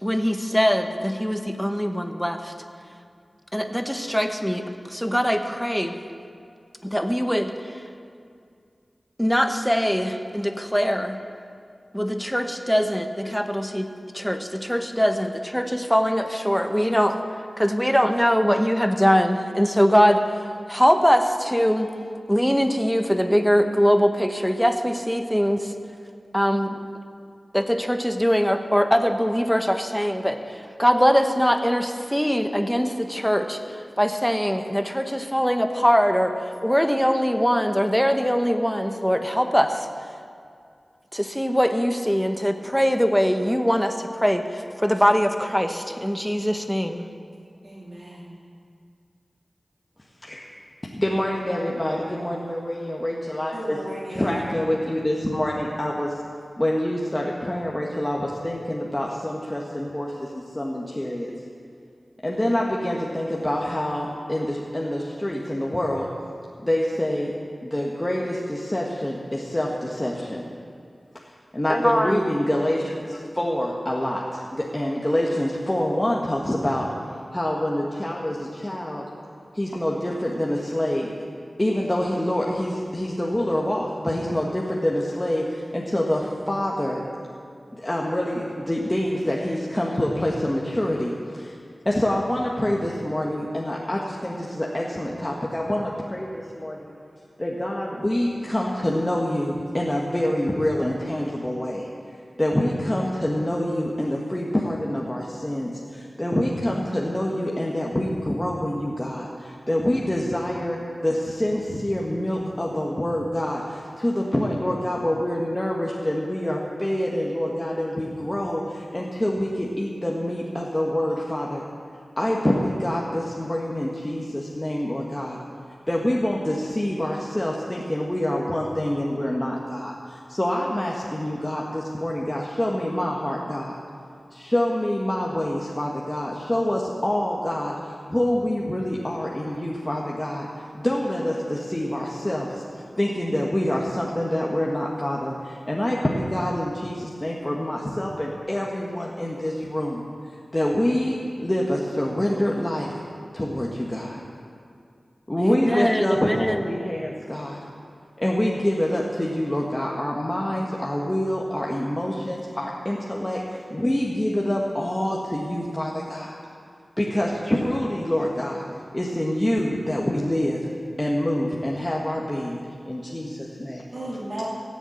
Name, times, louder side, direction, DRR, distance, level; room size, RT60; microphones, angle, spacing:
voice 1, 0.0-2.5 3.5-6.0 6.8-7.8 9.2-11.2 11.9-13.9 14.1-17.2 17.6-21.9 22.3-25.7 26.3-26.8 27.5-39.9 41.1-47.1 71.7-72.3 155.4-156.6, equal, 5° left, 6 dB, 1.2 m, -22 dB
voice 2, 47.6-48.3 53.5-54.4 173.9-174.5, right 1 dB, 55° right, -6 dB, 2.8 m, -35 dB
voice 3, 50.9-53.8 54.1-56.2 56.6-61.3 62.2-66.1 66.6-67.3 67.6-70.5 71.5-76.9 77.3-79.0 79.5-81.1 81.6-87.0 87.7-91.5 91.8-96.9 97.4-121.6 122.2-125.4 125.9-133.8 134.3-150.0 150.5-153.0 153.3-154.2 155.3-157.6 158.2-166.4 167.0-168.6 168.9-170.7 171.0-172.6 172.9-173.9, left 1 dB, 20° left, -3 dB, 1.5 m, -26 dB
16.5 x 7.2 x 8.5 m, 2.3 s
wide cardioid pair, 50°, 0 cm